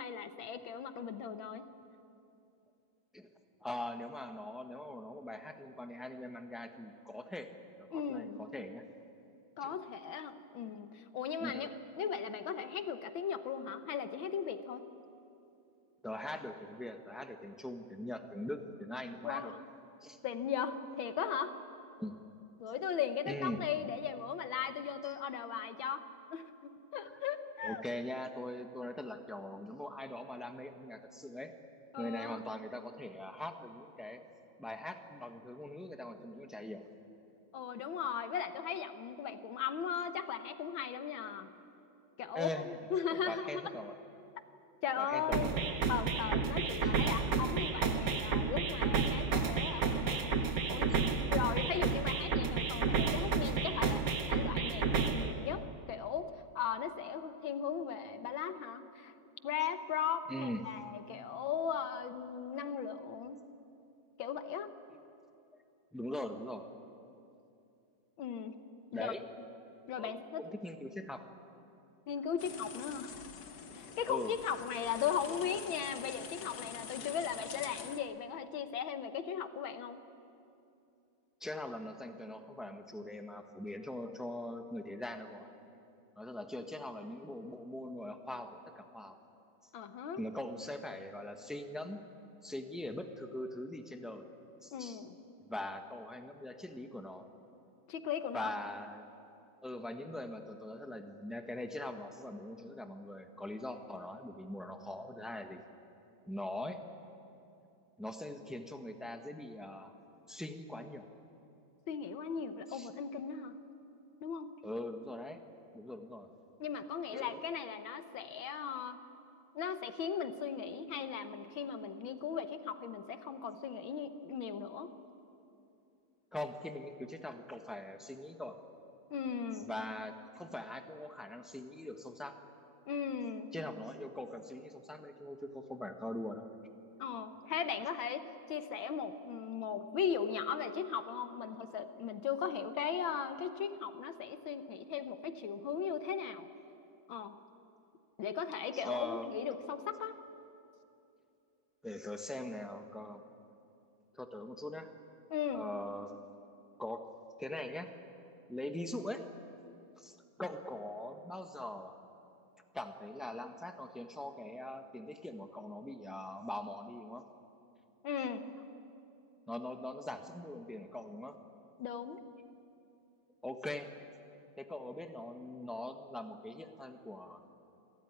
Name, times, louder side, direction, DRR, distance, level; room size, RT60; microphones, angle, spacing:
voice 1, 0.0-1.6 7.9-8.4 9.6-14.8 19.2-19.6 20.2-21.6 22.6-26.0 26.3-27.8 31.9-32.4 37.5-41.5 42.2-43.8 44.8-45.6 45.9-54.0 54.3-59.1 59.4-63.4 64.2-64.7 68.2-68.6 68.9-69.1 69.9-70.4 72.1-73.2 73.7-80.0 89.7-90.2 94.7-95.2 97.9-98.5 111.9-113.6 114.2-114.5 116.6-119.0 119.6-124.9 129.1-129.7 132.9-133.5 137.0-146.5 147.1-147.4 148.2-150.2 155.3-155.7 168.0-168.5 171.8-172.2, left 8 dB, 90° left, 10 dB, 1.8 m, -38 dB
voice 2, 3.6-7.5 7.8-8.8 9.6-9.7 11.4-11.7 16.0-19.5 20.0-20.2 22.0-22.2 23.3-23.6 25.0-25.1 27.6-31.5 32.0-34.2 34.6-36.9 42.3-42.8 43.1-43.9 45.0-45.8 46.8-46.9 60.3-60.6 65.9-66.7 68.9-69.2 70.0-71.3 74.1-74.4 81.4-85.5 86.2-89.2 90.2-92.0 92.4-94.2 94.6-95.0 95.5-97.3 98.3-99.0 99.6-105.6 106.3-106.8 108.0-109.9 110.3-111.1 112.7-112.9 114.6-115.4 115.7-116.3 117.1-117.4 126.3-128.6 129.6-132.4 133.5-136.4 148.7-149.3 151.8-153.2 154.1-154.9 155.5-156.1 156.8-157.0 157.4-157.9 158.5-159.2 160.0-162.0 162.7-167.2 169.5-171.4 173.4-173.9 174.6-177.5, left 1 dB, ahead, 5 dB, 0.9 m, -42 dB
sound 1, 45.3-55.3, right 5 dB, 65° right, 2.0 m, -31 dB
sound 2, 72.4-78.0, left 6 dB, 60° left, 1.5 m, -46 dB
27.0 x 13.5 x 9.6 m, 2.7 s
omnidirectional pair, 2.1 m